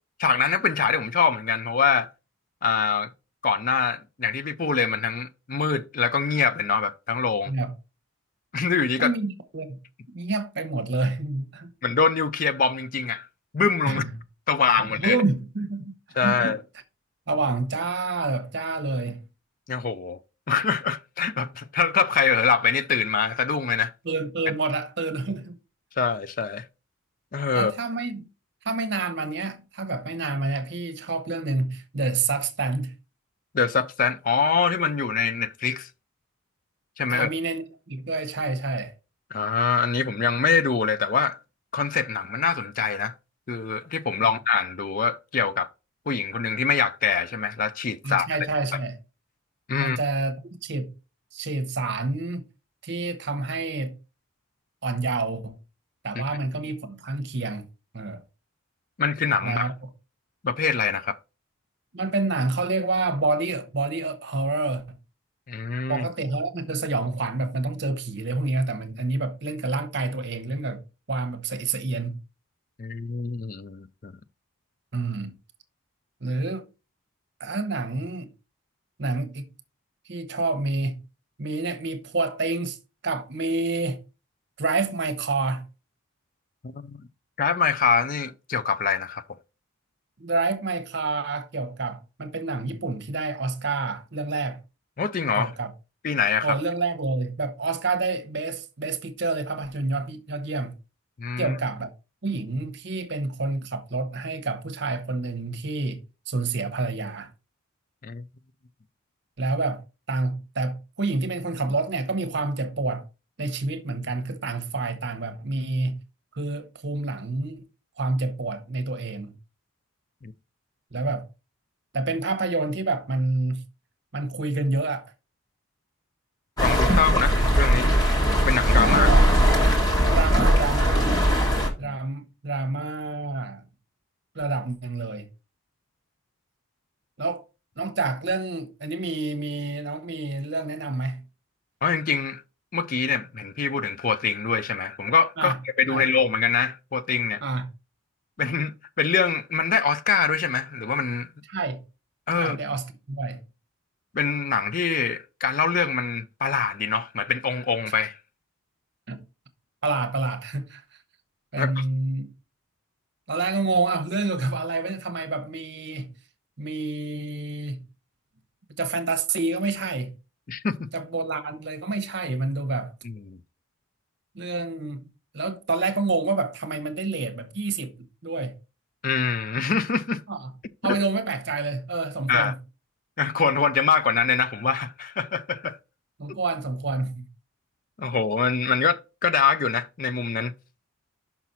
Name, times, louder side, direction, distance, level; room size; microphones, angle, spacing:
voice 1, 0.2-2.1 2.6-3.1 3.4-7.5 8.5-9.1 11.8-13.3 13.5-14.0 14.5-15.2 16.2-16.6 19.7-20.2 20.5-23.9 26.0-26.6 27.3-27.7 33.5-35.9 37.0-37.3 39.3-41.4 41.7-43.1 43.5-45.7 46.1-48.3 49.7-50.0 56.1-56.2 59.0-59.7 60.4-61.2 65.5-66.1 72.8-74.1 86.6-87.0 87.4-89.2 95.0-95.5 96.0-96.6 101.2-101.6 108.0-108.2 120.2-120.3 126.6-127.9 128.4-129.1 131.8-132.0 141.8-142.4 142.7-147.4 148.4-151.3 152.3-152.6 154.1-158.2 161.6-161.8 170.5-170.9 173.0-173.4 179.0-180.2 182.3-182.5 183.2-185.8 188.0-190.5, left 6 dB, 40° left, 0.4 m, -24 dB
voice 2, 9.0-9.8 10.1-11.7 13.9-14.1 14.8-16.6 17.3-19.2 24.1-25.6 27.5-28.3 28.6-32.9 37.1-38.9 44.2-44.3 48.0-48.9 49.8-50.9 51.3-52.4 52.8-53.9 54.8-55.6 56.0-57.7 57.9-58.2 59.4-59.7 61.9-64.8 65.9-70.8 71.1-72.2 74.9-75.4 76.2-76.7 77.4-78.3 79.0-79.5 80.1-81.0 81.4-82.8 83.0-84.0 84.6-85.6 90.2-94.6 95.3-95.7 96.4-100.8 101.4-101.9 102.2-106.0 106.3-107.3 109.4-109.8 110.1-113.1 113.4-116.0 116.3-117.6 118.0-119.3 120.9-121.3 121.9-123.6 124.1-125.1 126.9-127.0 128.8-129.3 130.0-131.1 131.8-133.6 134.3-135.3 137.2-137.4 137.8-141.2 145.4-145.5 145.9-146.1 147.4-147.7 151.5-151.8 152.3-153.4 159.1-159.2 159.8-160.8 161.5-162.3 163.3-166.1 166.6-167.8 168.8-170.1 170.9-172.9 174.3-177.9 178.2-178.5 180.3-180.5 180.8-182.5 186.2-187.2, right 3 dB, 55° right, 1.0 m, -28 dB
sound 1, 126.6-131.7, equal, 20° left, 1.4 m, -19 dB
5.9 x 5.8 x 4.1 m
head